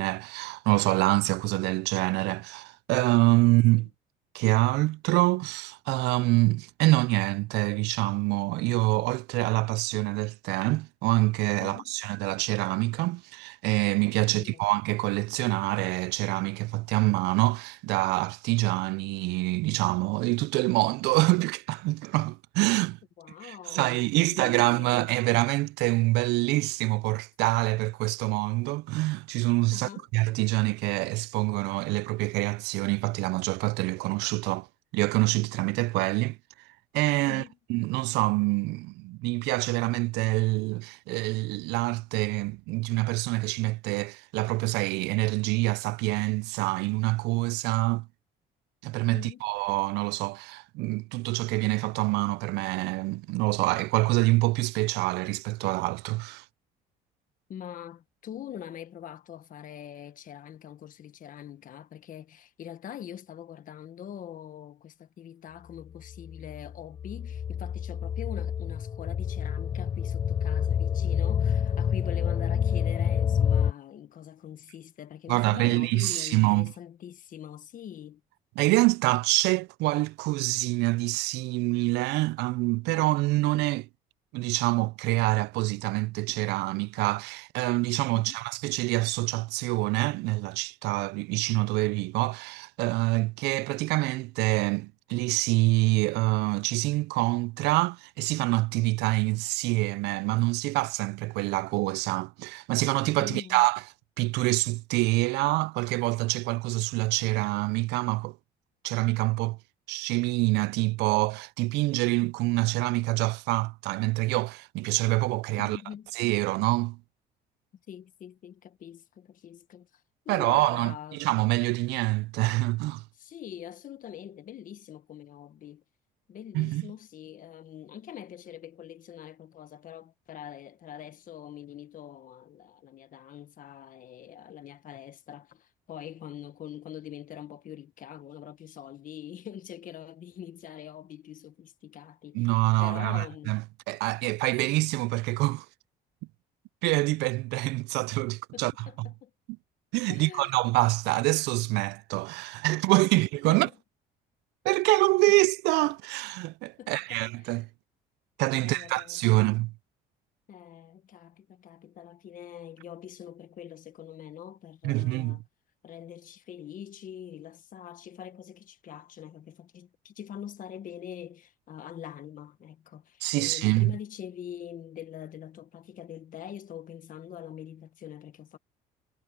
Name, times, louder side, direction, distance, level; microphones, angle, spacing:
voice 1, 0.0-3.9 4.3-23.0 23.4-34.7 34.9-36.4 36.9-37.4 37.7-48.1 48.8-56.4 75.3-76.7 78.6-83.9 84.3-103.8 104.2-108.4 108.8-109.6 109.9-115.8 116.2-117.0 120.3-123.0 126.5-126.8 142.3-143.6 143.9-145.7 146.8-148.7 149.9-153.7 154.6-157.7 158.4-159.7 164.8-165.4 173.2-173.9, right 22 dB, 90° right, 0.4 m, -26 dB
voice 2, 3.4-3.8 11.6-11.9 14.2-14.6 23.2-25.1 29.7-30.0 37.3-37.5 49.1-49.4 57.5-78.2 88.1-88.4 103.2-103.7 115.6-116.1 117.9-121.2 123.2-125.8 126.3-143.6 148.5-149.3 150.1-150.6 152.9-153.1 153.5-153.6 155.3-155.4 156.8-157.2 157.4-157.5 158.6-159.5 160.5-165.4 165.8-178.6, left 10 dB, 55° left, 1.4 m, -44 dB
sound 1, 66.1-73.7, left 8 dB, 30° left, 0.4 m, -28 dB
cardioid pair, 110°, 17 cm